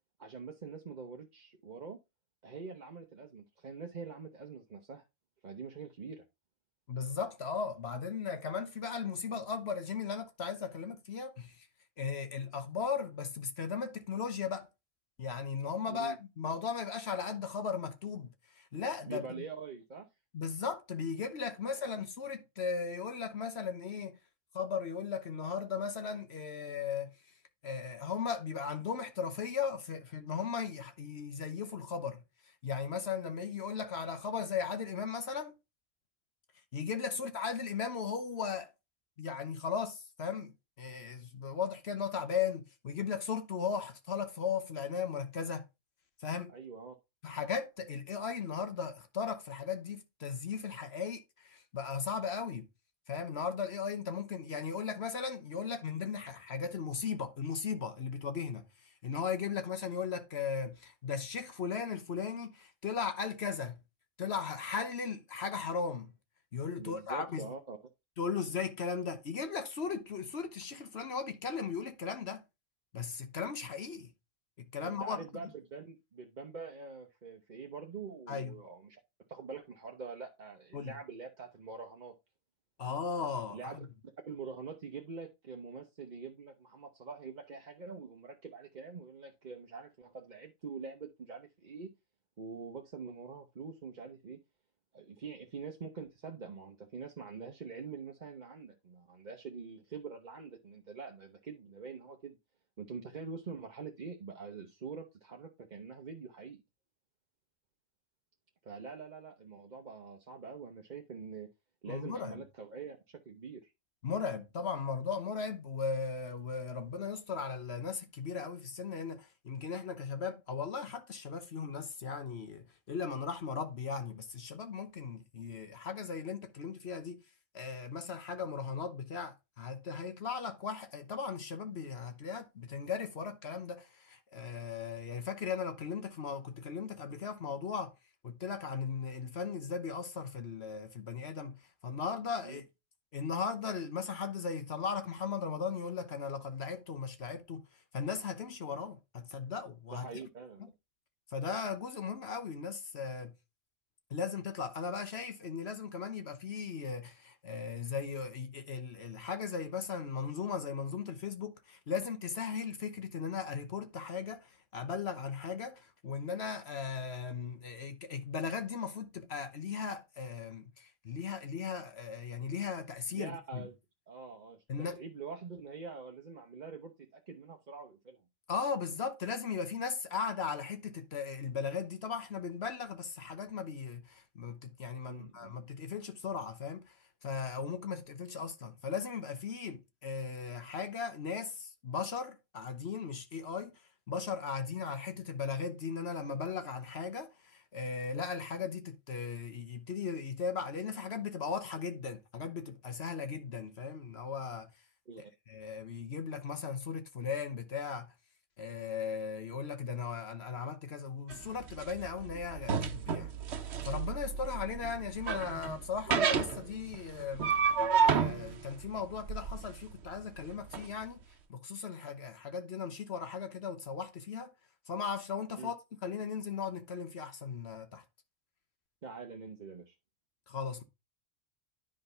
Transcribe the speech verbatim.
عشان بس الناس ما دورتش وراه، هي اللي عملت الازمه. انت متخيل الناس هي اللي عملت ازمه نفسها؟ فدي مشاكل كبيره. بالظبط. اه بعدين كمان في بقى المصيبه الاكبر يا جيمي اللي انا كنت عايز اكلمك فيها، آه الاخبار بس باستخدام التكنولوجيا بقى. يعني ان هم بقى امم الموضوع ما يبقاش على قد خبر مكتوب، لا ده بيبقى الاي اي صح. بالظبط بيجيب لك مثلا صورة، آه، يقول لك مثلا ايه، خبر يقول لك النهارده مثلا، آه، آه، هما بيبقى عندهم احترافية في, في ان هما يح- يزيفوا الخبر. يعني مثلا لما يجي يقول لك على خبر زي عادل امام مثلا، يجيب لك صورة عادل امام وهو يعني خلاص فاهم، آه، واضح كده ان هو تعبان، ويجيب لك صورته وهو حاططها لك فهو في العناية المركزة، فاهم. ايوه اه. حاجات الاي اي النهارده اخترق في الحاجات دي، في تزييف الحقائق بقى صعب قوي. فاهم النهارده الاي اي انت ممكن يعني يقول لك مثلا، يقول لك من ضمن ح- حاجات المصيبه المصيبه اللي بتواجهنا، ان هو يجيب لك مثلا يقول لك، آه، ده الشيخ فلان الفلاني طلع قال كذا، طلع حلل حاجه حرام. يقول له، تقول له يا عم بالظبط إز- اه آه. تقول له ازاي الكلام ده، يجيب لك صوره صوره الشيخ الفلاني وهو بيتكلم ويقول الكلام ده، بس الكلام مش حقيقي، الكلام انت هو. عارف بقى بتبان بتبان بقى في, في ايه برضو، ايوه ومش عارف بتاخد بالك من الحوار ده ولا لا؟ قول لي. اللعب اللي هي بتاعت المراهنات. اه لعب اه لعب المراهنات، يجيب لك ممثل، يجيب لك محمد صلاح، يجيب لك اي حاجه ويقوم مركب عليه كلام ويقول لك مش عارف لقد لعبت ولعبه مش عارف ايه وبكسب من وراها فلوس ومش عارف ايه. في في ناس ممكن تصدق. ما هو انت في ناس ما عندهاش العلم اللي مثلا اللي عندك، ما عندهاش الخبره اللي عندك، ان انت لا ده ده كذب، ده باين ان هو كذب. وانت متخيل وصلوا لمرحله ايه بقى؟ الصوره بتتحرك فكانها فيديو حقيقي. فلا لا لا لا الموضوع بقى صعب قوي. انا شايف ان لازم مرعب. حملات توعيه بشكل كبير. مرعب طبعا، موضوع مرعب و... وربنا يستر على الناس الكبيره قوي في السن هنا. يمكن احنا كشباب، او والله حتى الشباب فيهم ناس يعني الا من رحم ربي يعني، بس الشباب ممكن ي... حاجه زي اللي انت اتكلمت فيها دي، آه مثلا حاجه مراهنات بتاع، هت... هيطلع لك واحد. طبعا الشباب بي... هتلاقيها بتنجرف ورا الكلام ده. آه يعني فاكر انا لو كلمتك في مو... كنت كلمتك قبل كده في موضوع، قلت لك عن ان الفن ازاي بيأثر في ال... في البني ادم. فالنهارده مم. النهارده مثلا حد زي يطلع لك محمد رمضان يقول لك انا لقد لعبته ومش لعبته، فالناس هتمشي وراه هتصدقه ده حقيقي وهتمشي. فعلا. فده جزء مهم قوي. الناس آه، لازم تطلع. انا بقى شايف ان لازم كمان يبقى فيه، آه، آه، زي ال- ال- حاجه زي مثلا منظومه زي منظومه الفيسبوك، لازم تسهل فكره ان انا اريبورت حاجه، ابلغ عن حاجه. وان انا آم، آه، البلاغات دي المفروض تبقى ليها، آم، ليها ليها آه، يعني ليها تأثير ليها اه. جامد. اه ان تتعيب لوحده، ان هي لازم اعمل لها ريبورت يتاكد منها بسرعه ويقفلها. اه بالظبط، لازم يبقى في ناس قاعده على حته الت- البلاغات دي. طبعا احنا بنبلغ بس حاجات ما بي ما بتت يعني ما, ما امم بتتقفلش بسرعه، فاهم. ف او ممكن ما تتقفلش اصلا. فلازم يبقى في آه حاجه، ناس بشر قاعدين مش اي اي، بشر قاعدين على حته البلاغات دي، ان انا لما ابلغ عن حاجه، آه لا الحاجه دي تت... يبتدي يتابع، لان في حاجات بتبقى واضحه جدا، حاجات بتبقى سهله جدا، فاهم ان هو ايوه آه، بيجيب لك مثلا صورة فلان بتاع، آه، يقول لك ده انا انا أنا عملت كذا، والصورة بتبقى باينة قوي ان هي كذب يعني. فربنا يسترها علينا يعني يا جيم. انا بصراحة القصة دي، آه، آه، كان في موضوع كده حصل فيه كنت عايز اكلمك فيه يعني، بخصوص الحاج- الحاجات دي. انا مشيت ورا حاجة كده واتسوحت فيها، فما اعرفش لو انت مم. فاضي خلينا ننزل نقعد نتكلم فيه احسن، آه، تحت. تعالى ننزل يا باشا. خلاص.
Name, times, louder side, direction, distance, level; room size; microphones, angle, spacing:
voice 1, 0.2-2.0 2.4-5.0 5.4-6.2 15.9-16.2 19.1-20.1 37.1-37.3 46.5-47.0 66.8-67.8 74.8-79.0 79.3-82.2 83.5-83.9 84.3-92.0 92.4-94.4 94.9-102.4 102.8-106.6 108.6-111.5 111.8-113.7 142.4-142.6 149.9-150.7 173.1-173.7 174.1-178.2 185.0-185.5 205.1-205.2 225.6-225.7 229.0-229.9, right 5 dB, 45° right, 1.0 m, -45 dB
voice 2, 6.9-11.7 12.0-14.7 15.2-19.4 20.3-24.2 24.5-27.1 27.6-35.5 36.7-38.7 39.2-45.7 46.2-46.5 47.2-52.7 53.1-63.8 64.2-66.1 66.5-67.5 68.2-72.4 72.9-74.1 74.7-75.4 78.3-78.5 80.7-81.0 82.8-83.9 111.9-112.4 114.0-127.2 127.5-137.9 138.2-142.6 143.1-147.6 147.9-150.1 151.3-153.3 154.1-173.7 174.7-175.0 178.5-204.7 205.5-208.1 208.6-213.3 213.6-217.5 218.0-221.2 221.5-224.5 224.9-228.0 230.5-230.8, left 6 dB, 70° left, 1.2 m, -37 dB
sound 1, 211.3-220.8, right 6 dB, 75° right, 1.1 m, -31 dB
10.5 x 3.7 x 5.5 m
omnidirectional pair, 1.1 m